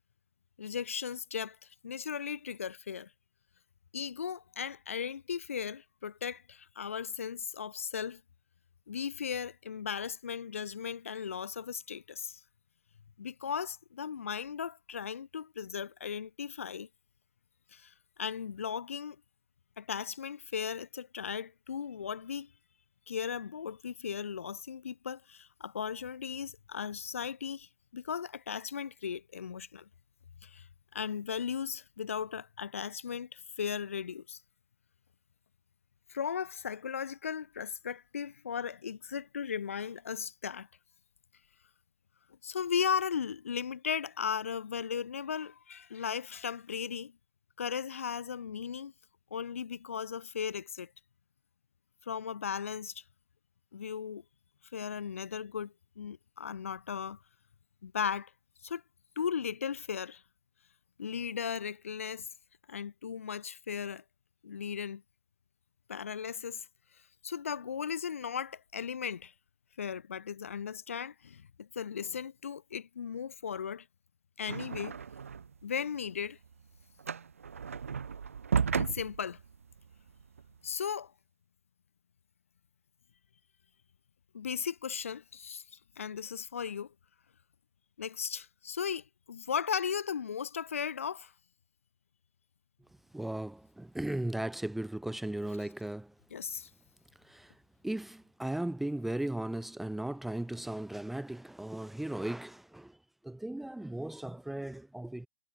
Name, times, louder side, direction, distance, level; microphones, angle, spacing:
voice 1, 0.6-3.1 3.9-8.2 8.9-12.4 13.2-16.9 17.7-19.2 19.8-22.5 23.1-29.9 30.4-30.7 30.9-34.4 36.1-40.7 42.4-47.1 47.6-48.9 49.3-50.9 52.1-53.0 53.7-54.2 54.7-57.2 57.8-58.3 58.6-58.8 59.2-60.2 61.0-62.3 62.7-64.0 64.4-65.0 65.9-66.7 67.2-69.3 69.8-73.9 74.4-75.0 75.6-76.4 78.7-79.4 80.6-81.1 84.3-85.6 85.9-86.9 88.0-91.3 95.6-95.7 96.3-96.7, left 7 dB, 80° left, 1.4 m, -37 dB
sound 1, 74.5-75.6 76.0-80.5, right 6 dB, 85° right, 1.3 m, -34 dB
voice 2, 93.1-96.1 97.3-97.5 97.8-102.9 103.2-105.3, right 1 dB, 5° right, 0.5 m, -36 dB
hypercardioid pair, 135°, 7 cm